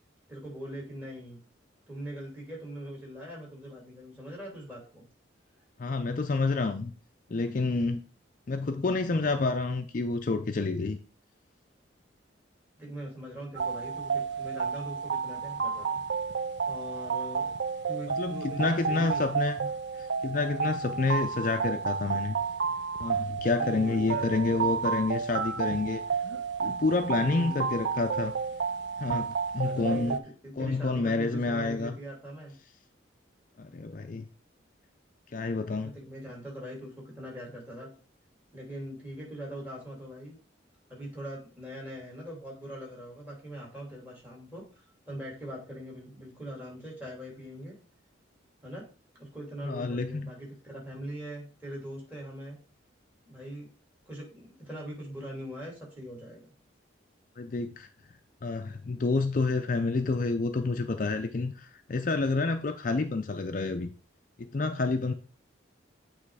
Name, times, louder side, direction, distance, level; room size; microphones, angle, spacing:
voice 1, 0.3-1.4 1.9-5.0 12.8-16.0 16.7-17.5 17.9-19.4 23.6-24.7 27.2-27.6 29.6-30.2 30.4-32.5 35.8-37.9 38.5-40.4 40.9-47.8 48.6-48.8 49.2-52.6 53.3-53.7 54.1-56.5, equal, 10° right, 2.7 m, -41 dB
voice 2, 5.8-6.9 7.3-8.0 8.5-11.0 18.1-19.7 20.0-22.4 23.0-26.0 26.6-28.3 29.0-30.2 30.6-32.0 33.6-34.3 35.3-35.9 49.6-50.3 57.4-57.9 58.4-63.9 64.4-65.1, left 3 dB, 45° left, 0.5 m, -29 dB
sound 1, 13.5-30.2, right 5 dB, 65° right, 0.5 m, -31 dB
8.3 x 3.2 x 4.7 m
head